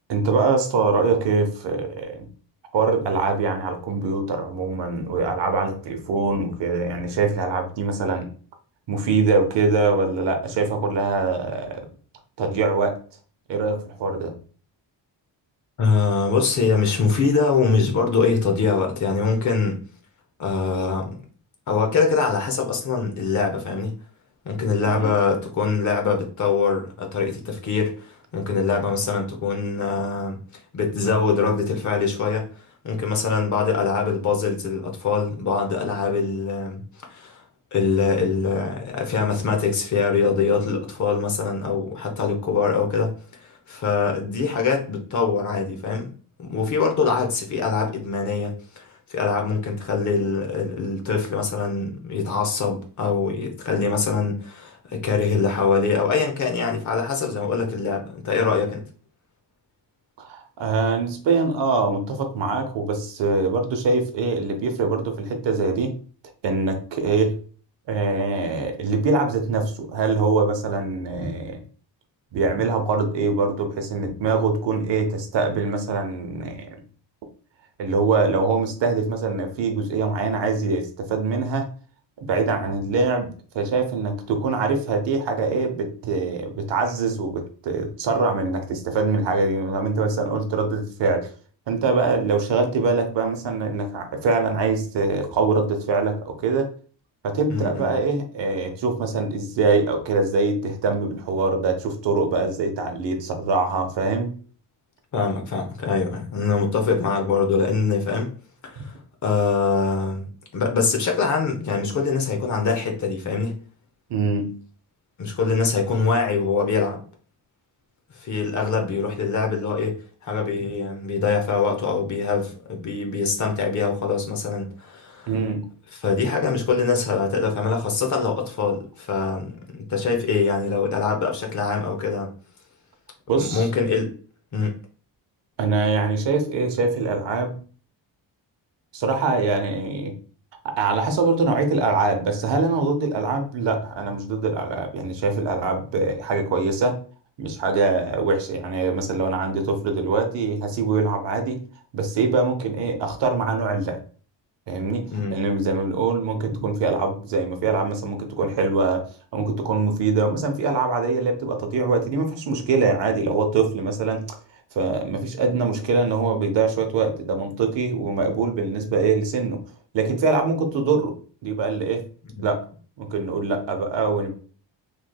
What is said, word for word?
انت بقى يا اسطى رأيك ايه في حوار الألعاب يعني على الكمبيوتر عموما وألعاب على التليفون وكده؟ يعني شايف الألعاب دي مثلا مفيدة وكده ولا لأ؟ شايفها كلها تضييع وقت؟ ايه رأيك في الحوار ده؟ آه بص، هي مش مفيدة ومش برضو أي تضييع وقت، يعني ممكن. آه هو كده كده على حسب أصلا اللعبة، فاهمني؟ ممكن مم. اللعبة تكون لعبة بتطور طريقة التفكير. ممكن اللعبة مثلا تكون آه بتزود ردة الفعل شوية. ممكن مثلا بعض ألعاب البازلز للأطفال، بعض ألعاب ال ال ال فيها ماثماتكس، فيها رياضيات للأطفال مثلا أو حتى للكبار أو كده. فدي حاجات بتطور عادي، فاهم؟ وفي برضه العكس، في ألعاب إدمانية. في ألعاب ممكن تخلي ال- ال- الطفل مثلا يتعصب أو تخليه مثلا كاره اللي حواليه أو أيا كان، يعني فعلى حسب زي ما بقولك اللعبة. أنت إيه رأيك أنت؟ آه نسبيا اه متفق معاك، وبس آه، برضو شايف ايه اللي بيفرق برضو في الحتة زي دي؟ انك ايه، آه اللي بيلعب ذات نفسه هل هو مثلا آه، بيعملها بغرض ايه برضو، بحيث ان دماغه تكون ايه تستقبل مثلا آه، اللي هو لو هو مستهدف مثلا في جزئية معينة عايز يستفاد منها بعيدا عن اللعب. فشايف انك تكون عارفها دي حاجة ايه بت بتعزز وبتسرع من انك تستفاد من الحاجة دي. لما انت مثلا قلت ردة الفعل، انت بقى لو شغلت بالك بقى مثلا انك فعلا عايز تقوي ردة فعلك او كده، فتبدأ بقى م-م. ايه آه، تشوف مثلا ازاي او كده ازاي تهتم بالحوار ده، تشوف طرق بقى ازاي تعليه تسرعها، فاهم؟ فاهمك فاهمك أيوه، أنا متفق معاك برضه لأن فاهم. آه ب- بس بشكل عام يعني مش كل الناس هيكون عندها الحتة دي، فاهمني؟ امم. مش كل الناس هيكون واعي وهو بيلعب. في الأغلب بيروح للعب اللي هو إيه، حاجة بي بيضيع فيها وقته أو بيهاف بي بيستمتع بيها وخلاص مثلا. امم. فدي حاجة مش كل الناس هتقدر تعملها، خاصة لو أطفال. فأنت شايف إيه يعني لو الألعاب بقى بشكل عام أو كده؟ بص، ممكن إيه ال- مم. انا يعني شايف ايه، شايف الالعاب صراحة يعني على حسب برضه نوعية الألعاب. بس هل أنا ضد الألعاب؟ لا، أنا مش ضد الألعاب. يعني شايف الألعاب حاجة كويسة، مش حاجة وحشة. يعني مثلا لو أنا عندي طفل دلوقتي هسيبه يلعب عادي، بس إيه بقى ممكن إيه أختار معاه نوع اللعب، فاهمني؟ مم. لأن زي ما بنقول ممكن تكون في ألعاب، زي ما في ألعاب مثلا ممكن تكون حلوة أو ممكن تكون مفيدة، ومثلا في ألعاب عادية اللي هي بتبقى تضييع وقت، دي ما فيش مشكلة يعني عادي لو هو طفل مثلا. فما فيش أدنى مشكلة إن هو بيضيع شوية وقت، ده منطقي ومقبول بالنسبة إيه لسنه. لكن في ألعاب ممكن تضره، دي بقى اللي إيه، لا ممكن نقول لا بقى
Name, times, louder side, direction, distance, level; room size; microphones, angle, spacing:
voice 1, 0.1-2.3 2.7-8.3 8.9-11.9 12.4-13.0 13.5-14.3 24.9-25.2 60.2-65.9 66.4-67.4 67.9-71.6 72.3-76.7 77.8-81.7 82.2-91.3 91.7-96.7 97.2-104.3 108.8-108.9 114.1-114.6 125.3-125.7 133.3-133.7 135.6-137.6 138.9-140.2 140.6-147.0 147.4-151.6 151.9-154.0 154.7-159.1 159.3-164.3 164.7-169.6 169.9-172.1 172.4-172.7 173.0-174.3, right 4 dB, 70° right, 0.8 m, -23 dB
voice 2, 15.8-19.8 20.4-21.2 21.7-23.9 24.4-30.4 30.7-32.5 32.8-36.8 37.1-37.4 37.7-43.1 43.4-46.1 46.4-48.8 49.1-58.8 97.5-97.9 105.1-108.3 108.6-108.9 109.2-113.6 115.2-117.0 118.2-125.3 126.0-132.3 133.4-134.1 134.5-134.8 155.1-155.4, left 5 dB, 40° left, 0.7 m, -23 dB
3.2 x 3.2 x 2.2 m
wide cardioid pair, 155°, 45 cm